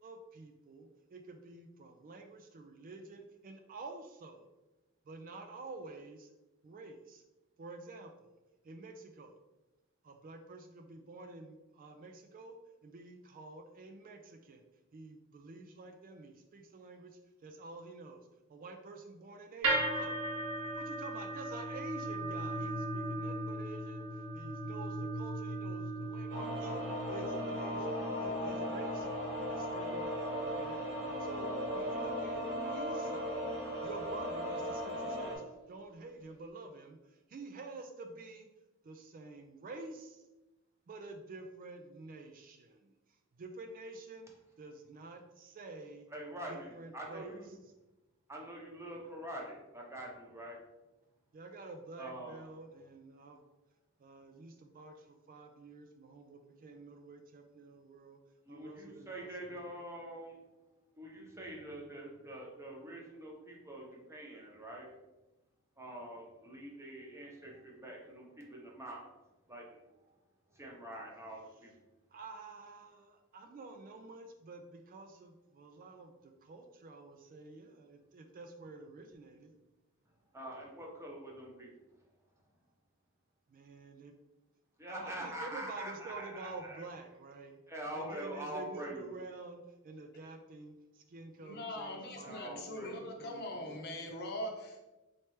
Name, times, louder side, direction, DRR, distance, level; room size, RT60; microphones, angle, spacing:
voice 1, 0.0-4.5 5.1-6.3 6.6-7.2 7.6-8.4 8.6-9.3 10.0-12.6 12.8-14.6 14.9-18.2 18.5-20.1 20.7-26.8 27.1-27.9 28.2-29.1 29.5-30.3 30.5-30.8 31.2-33.5 33.8-35.4 35.7-37.0 37.3-38.5 38.8-40.2 40.9-42.9 43.4-44.3 44.6-46.1 46.5-47.3 51.3-53.4 54.0-58.2 58.5-59.6 72.1-79.5 83.5-84.1 84.9-87.6 87.9-93.9, right 3 dB, 40° right, 5 dB, 0.4 m, -49 dB
sound 1, 19.6-35.8, right 2 dB, 90° right, 1.1 m, -39 dB
sound 2, 26.3-35.4, left 1 dB, 65° right, 1.3 m, -37 dB
voice 2, 46.1-47.5 48.3-50.6 52.0-52.5 58.5-60.4 61.0-64.9 65.8-69.1 69.5-69.6 70.5-71.7 80.3-81.7 84.8-86.8 87.7-89.1 92.2-93.0, right 1 dB, 15° right, -2 dB, 0.8 m, -45 dB
voice 3, 91.4-94.8, left 1 dB, 50° left, 2 dB, 0.7 m, -41 dB
4.2 x 3.2 x 3.2 m, 1.0 s
head